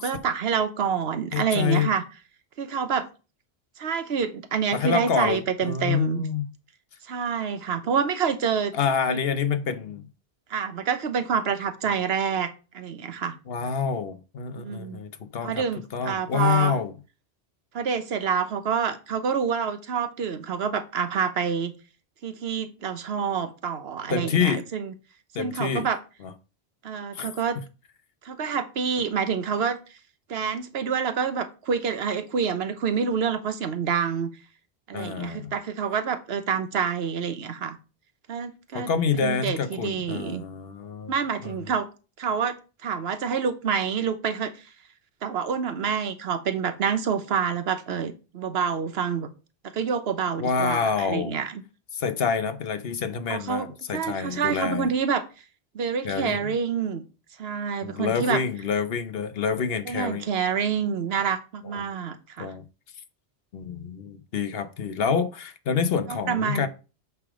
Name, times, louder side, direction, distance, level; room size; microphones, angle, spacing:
voice 1, 0.0-2.0 2.6-3.1 3.8-6.2 7.1-8.7 9.1-9.2 10.5-13.3 14.6-15.0 15.4-16.8 17.7-21.7 22.2-24.9 25.4-26.0 26.8-27.6 28.2-29.8 30.3-34.3 34.9-37.8 38.3-38.9 39.2-40.4 41.1-41.9 42.2-42.6 42.8-44.5 45.2-49.3 49.7-51.6 53.3-53.7 53.9-55.2 55.7-57.0 57.4-58.4 59.9-62.5 66.3-66.7, right 6 dB, 75° right, 1.0 m, -27 dB
voice 2, 1.3-1.9 4.7-6.5 8.7-10.1 13.5-15.7 15.9-16.9 24.1-24.6 25.3-25.9 26.2-26.3 27.1-27.3 34.9-35.5 38.7-41.1 41.4-41.7 50.4-51.4 51.9-54.9 56.0-56.5 57.8-60.3 61.7-61.9 62.4-62.6 63.5-66.7, left 6 dB, 65° left, 1.0 m, -27 dB
8.2 x 3.6 x 4.9 m
omnidirectional pair, 1.1 m